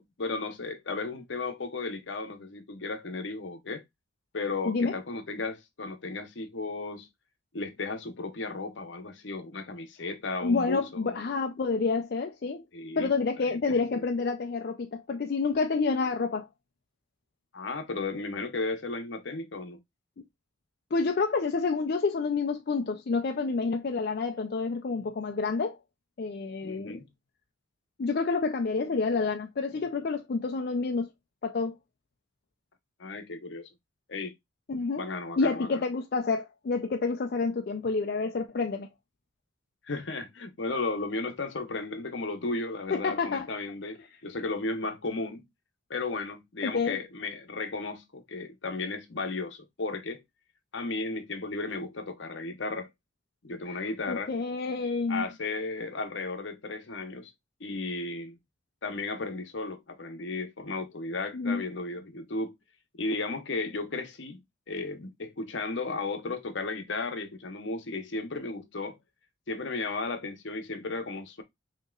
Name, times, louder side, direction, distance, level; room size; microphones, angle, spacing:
voice 1, 0.0-3.8 4.3-7.1 7.5-11.1 12.7-13.1 13.5-13.6 17.5-19.8 26.6-27.1 33.0-33.7 34.1-34.3 35.0-35.8 39.8-45.4 45.9-50.2 50.7-52.9 53.4-54.3 55.1-57.3 57.6-58.4 58.8-62.5 63.0-64.4 64.7-69.0 69.5-71.4, left 3 dB, 70° left, 0.8 m, -34 dB
voice 2, 4.7-5.0 10.4-12.6 13.0-16.5 20.2-20.3 20.9-25.8 26.2-27.0 28.0-31.1 31.4-31.8 34.7-35.1 35.4-38.9 42.9-43.5 46.6-47.0 54.1-55.2 61.3-61.6, left 4 dB, 50° left, 0.4 m, -28 dB
5.4 x 2.9 x 2.3 m
head